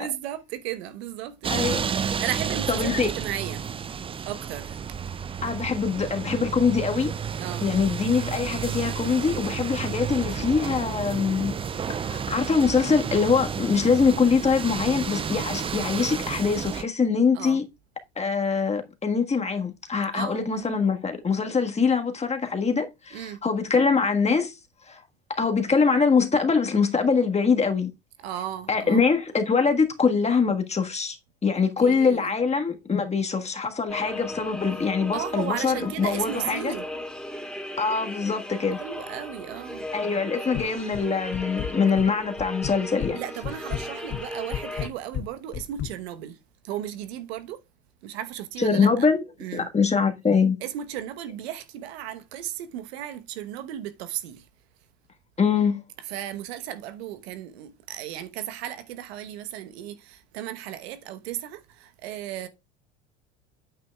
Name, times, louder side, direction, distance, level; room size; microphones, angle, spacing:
voice 1, 0.0-1.7 2.2-3.6 4.2-4.8 7.4-7.7 17.3-17.6 20.1-20.7 23.1-23.4 28.2-29.0 31.8-32.3 35.1-36.9 38.8-39.8 43.1-46.4 46.6-47.6 48.0-49.1 49.4-49.7 50.6-54.4 56.1-62.5, right 11 dB, 75° right, 1.1 m, -35 dB
sound 1, 1.4-16.8, right 7 dB, 15° right, 0.4 m, -31 dB
voice 2, 1.5-1.8 2.7-3.1 5.4-7.1 7.6-11.6 12.0-17.6 18.2-24.6 24.8-25.0 25.3-27.9 28.7-31.2 31.4-36.8 37.8-38.8 39.9-43.2 48.6-49.2 49.5-50.6 55.4-55.8, left 5 dB, 20° left, 1.5 m, -23 dB
sound 2, 33.9-44.9, left 1 dB, ahead, 2.4 m, -37 dB
sound 3, 40.5-41.1 41.3-42.1 42.4-43.2 43.4-45.9, left 11 dB, 35° left, 0.7 m, -32 dB
9.1 x 8.6 x 2.3 m
hypercardioid pair, 80°, 32 cm